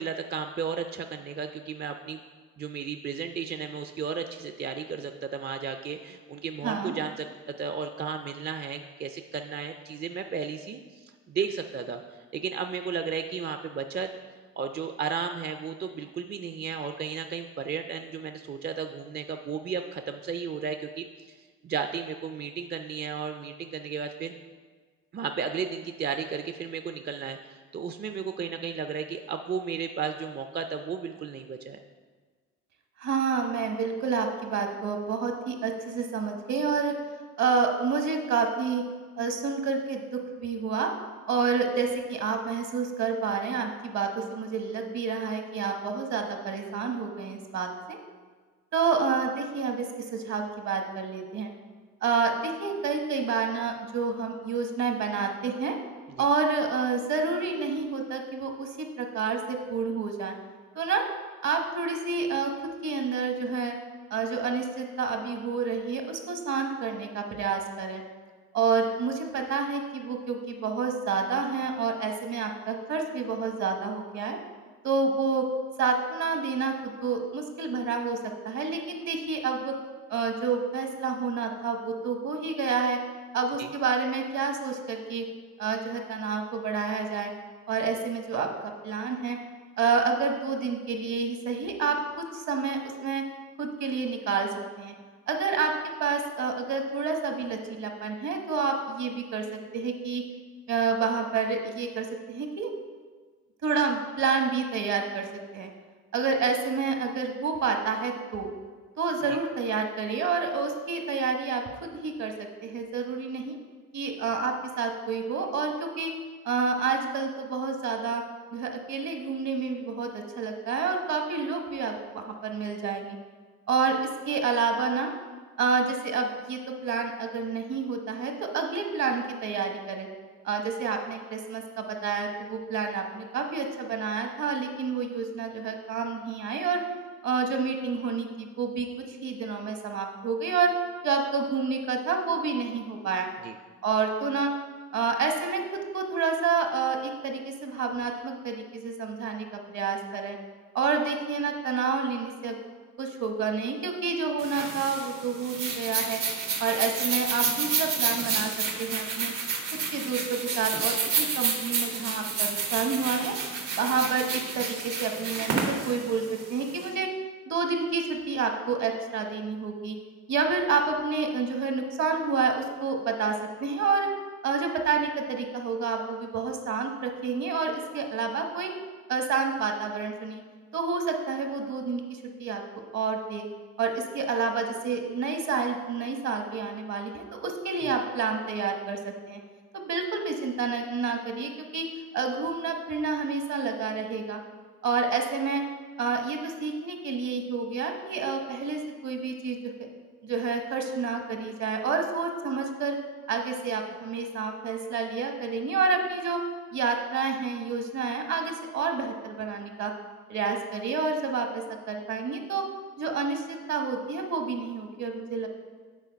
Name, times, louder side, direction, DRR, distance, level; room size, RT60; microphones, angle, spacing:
voice 1, 0.0-2.2 2.6-14.1 14.6-21.4 21.6-24.3 25.1-31.8 56.2-56.3 83.6-83.7 109.3-109.4 143.4-143.5 187.8-188.0, right 6 dB, 35° right, 7 dB, 0.4 m, -34 dB
voice 2, 6.6-6.9 33.0-36.9 37.4-38.8 39.2-40.9 41.3-48.0 48.7-51.5 52.0-55.8 56.2-60.3 60.7-61.0 61.4-62.5 62.8-63.7 64.1-68.0 68.5-74.4 74.8-75.5 75.8-78.2 78.4-79.7 80.1-83.0 83.3-85.2 85.6-87.3 87.7-89.4 89.8-93.2 93.6-94.5 94.8-94.9 95.3-100.2 100.7-102.7 103.6-105.3 105.5-105.7 106.1-108.5 109.0-113.6 113.9-116.1 116.4-118.2 118.5-123.2 123.7-125.1 125.6-130.1 130.4-136.8 137.2-140.7 141.0-143.3 143.8-144.5 144.9-150.4 150.7-152.6 153.0-156.2 156.6-158.5 158.8-159.3 159.9-163.3 163.8-166.2 166.5-167.1 167.5-170.0 170.3-174.1 174.4-178.7 179.1-180.4 180.7-182.6 182.9-183.5 183.8-189.4 189.7-191.9 192.1-194.4 194.8-195.6 196.0-199.9 200.2-203.0 203.3-206.4 206.7-209.9 210.3-212.6 213.0-215.5, right 5 dB, 65° right, 4 dB, 1.1 m, -29 dB
sound 1, 154.4-166.8, right 5 dB, 85° right, 1.3 m, -30 dB
8.3 x 4.0 x 5.1 m, 1.4 s
cardioid pair, 90°, 30 cm